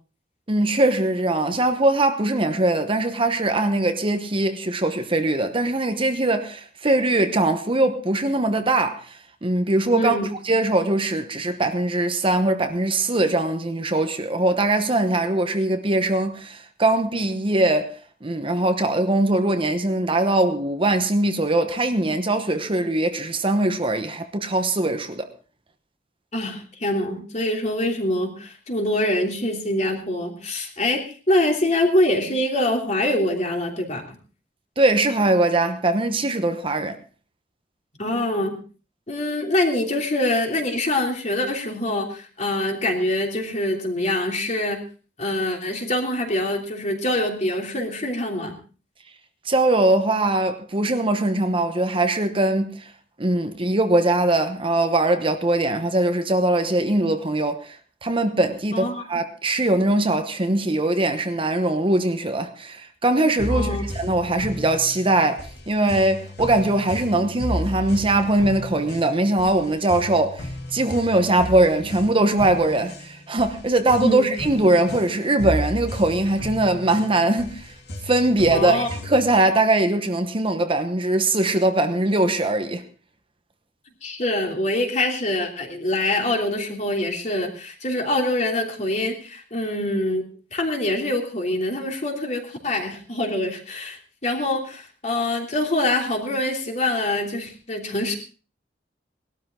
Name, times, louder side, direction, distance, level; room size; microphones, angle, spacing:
voice 1, 0.5-9.0 9.4-10.2 10.4-17.9 18.2-25.3 34.8-37.0 49.5-52.8 53.2-57.8 58.0-77.7 78.0-82.8, right 2 dB, 30° right, 1.0 m, -21 dB
voice 2, 9.9-10.3 26.3-34.0 38.0-38.6 39.1-44.8 45.2-48.5 58.7-59.0 63.5-63.8 74.0-74.3 78.5-78.9 84.0-90.2 90.5-98.2, left 1 dB, 40° left, 3.1 m, -24 dB
sound 1, 63.4-79.4, left 1 dB, 65° left, 2.7 m, -33 dB
19.0 x 12.5 x 3.7 m
head